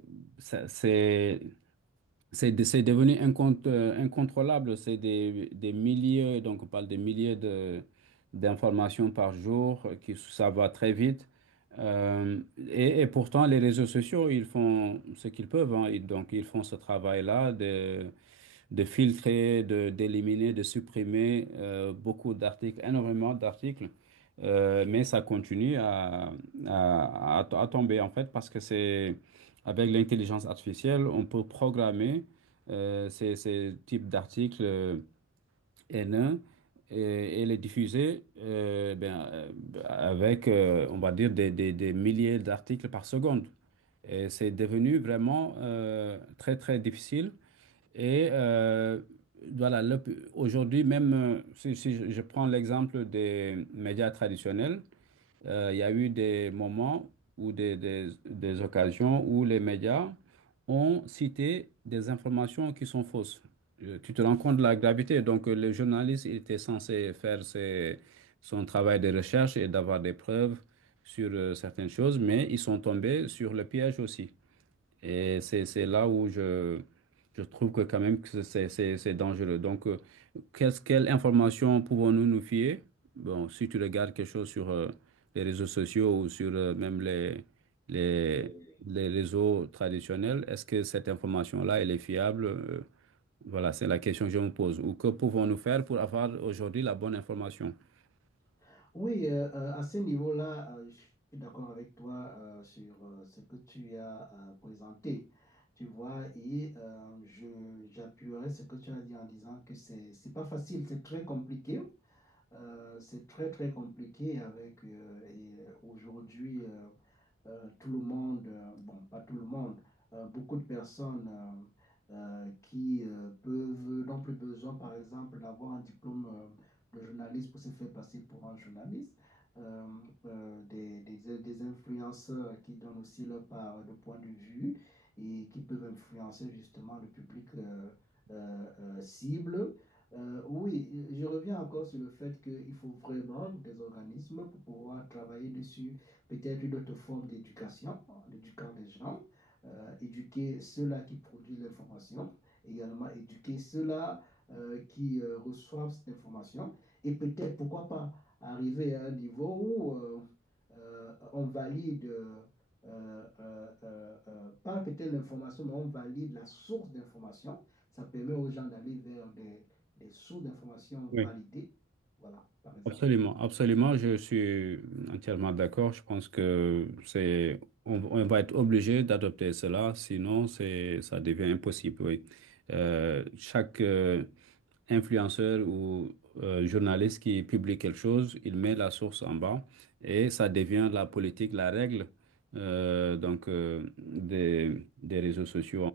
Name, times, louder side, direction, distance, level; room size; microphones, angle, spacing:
voice 1, 0.0-1.5 2.3-7.8 8.3-11.2 11.7-18.1 18.7-23.9 24.4-29.2 29.7-32.3 32.7-35.0 35.9-36.4 36.9-43.5 44.0-47.3 47.9-49.0 49.4-54.8 55.4-57.1 57.4-60.2 60.7-63.4 63.8-68.0 68.5-70.6 71.2-74.3 75.0-76.8 77.4-80.0 80.3-82.8 83.2-84.9 85.3-87.4 87.9-88.5 88.8-92.8 93.4-97.7 171.1-171.3 172.9-177.6 177.9-182.2 182.7-184.3 184.9-189.6 190.0-192.1 192.5-195.9, right 7 dB, 85° right, 0.3 m, -29 dB
voice 2, 88.3-88.7 98.6-137.9 138.3-160.3 160.7-162.5 162.8-169.6 170.0-171.6 172.2-173.0, right 1 dB, 15° left, 1.8 m, -41 dB
10.0 x 3.4 x 3.9 m
head